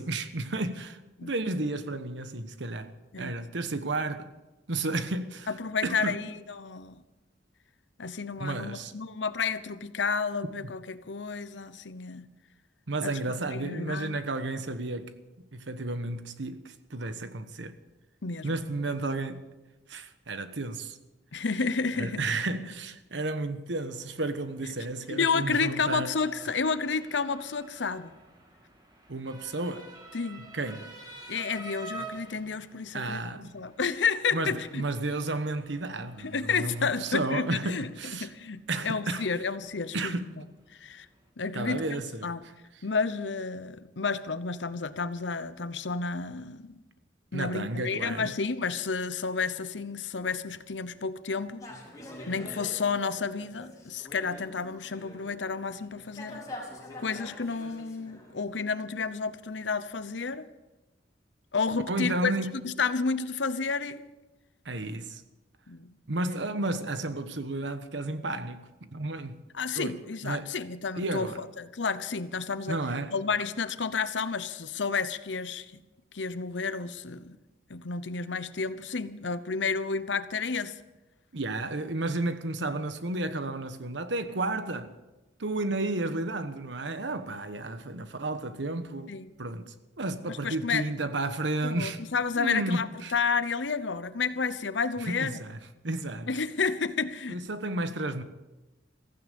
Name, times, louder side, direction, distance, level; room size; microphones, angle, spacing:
voice 1, 0.0-4.3 4.7-5.5 5.8-6.2 8.4-8.9 10.6-10.7 12.9-15.2 15.5-17.8 18.4-19.5 19.9-21.0 22.0-26.1 29.1-29.9 30.5-30.9 32.9-33.6 34.3-38.3 38.7-39.3 39.9-40.3 41.5-42.3 47.3-48.4 61.9-62.5 64.6-65.2 66.1-69.4 69.8-70.5 71.0-71.4 72.7-73.1 81.3-84.9 85.4-92.0 92.4-93.1 95.0-95.6 95.8-96.3 97.3-98.2, right 2 dB, 85° right, 1.2 m, -32 dB
voice 2, 3.1-3.4 5.5-7.0 8.0-12.3 13.0-13.2 13.5-14.2 18.2-18.6 21.3-22.2 22.5-22.6 25.1-28.1 30.1-30.5 31.3-34.9 36.0-40.2 40.7-41.1 41.4-42.5 42.8-46.8 47.3-51.6 52.3-56.4 57.0-60.5 61.5-62.3 62.6-64.0 65.7-65.9 66.3-66.4 69.5-72.8 73.1-75.8 76.1-77.4 77.7-80.8 89.1-89.3 90.3-90.8 91.6-95.4 96.3-97.4, left 5 dB, 90° left, 0.9 m, -31 dB
Motor vehicle (road) / Siren, 23.9-41.3, right 2 dB, 25° right, 2.5 m, -49 dB
sound 1, 51.6-55.3 55.6-58.5, left 1 dB, 20° left, 3.9 m, -45 dB
16.0 x 14.5 x 5.3 m
head